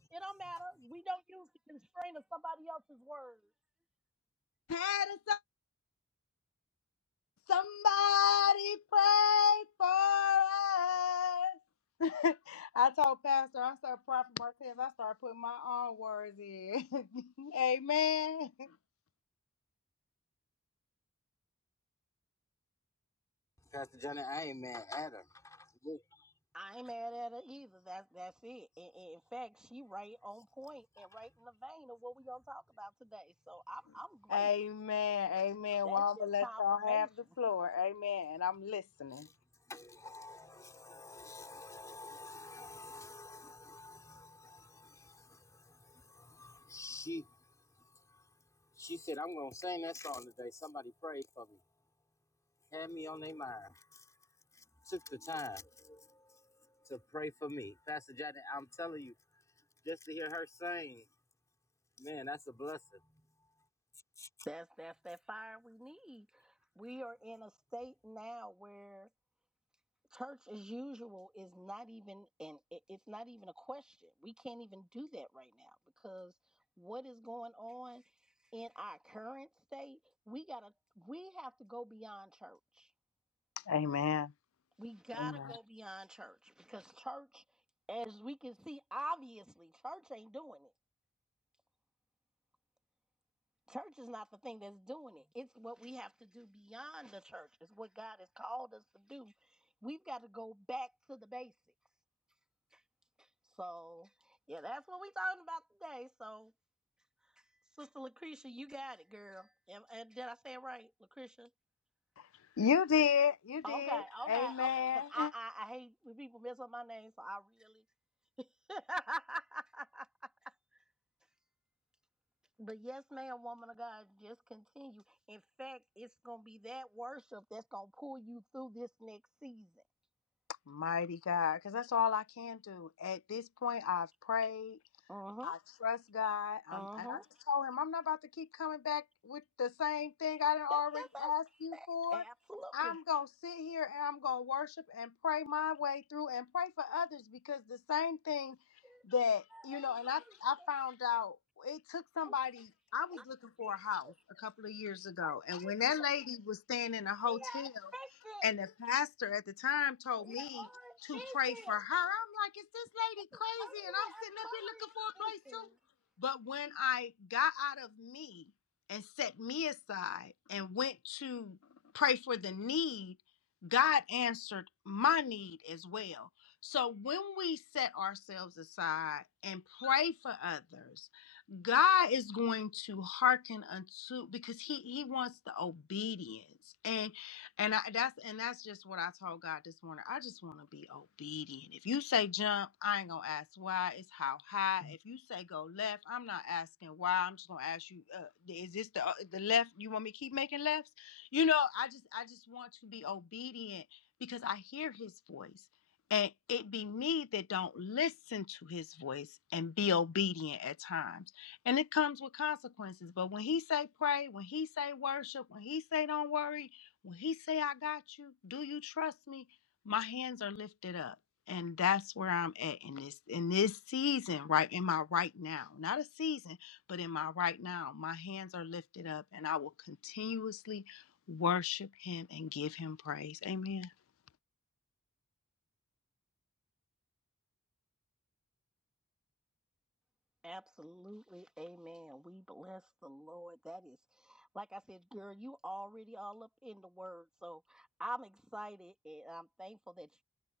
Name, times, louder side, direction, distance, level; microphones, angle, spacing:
voice 1, 0.0-3.4 26.5-34.5 35.8-37.1 64.4-69.1 70.1-76.3 76.8-78.0 78.5-80.0 80.3-82.9 84.8-87.4 87.9-90.7 93.7-99.3 99.8-101.5 102.7-102.8 103.2-103.3 103.6-106.5 107.8-111.5 113.6-117.8 118.4-120.5 122.6-129.8 135.1-135.5 136.7-137.3 140.7-141.3 141.7-143.0 148.8-149.0 149.5-150.7 152.2-152.4 153.1-153.2 153.6-154.1 155.2-155.3 155.6-155.7 157.2-158.5 160.2-161.8 163.3-164.9 165.1-165.7 240.4-250.2, right 1 dB, 5° right, 1.5 m, -47 dB
voice 2, 4.7-5.4 7.5-11.6 12.0-18.7 34.3-37.1 37.4-39.3 83.7-84.3 85.2-85.5 112.6-114.0 114.3-115.3 130.7-134.8 135.4-137.2 137.5-142.2 142.7-148.6 149.0-154.1 154.4-157.9 158.4-160.7 161.1-165.7 166.2-168.4 168.9-171.6 171.9-173.2 173.6-176.3 176.6-186.5 186.8-203.8 204.2-205.5 206.1-219.4 219.9-221.2 221.5-231.0 231.3-233.9, left 8 dB, 70° left, 0.4 m, -34 dB
voice 3, 23.7-26.3 39.1-39.2 39.7-47.4 48.1-48.2 48.8-51.6 52.7-54.0 54.5-59.1 59.8-61.0 62.0-63.2 64.2-64.3, left 2 dB, 15° left, 3.2 m, -45 dB
head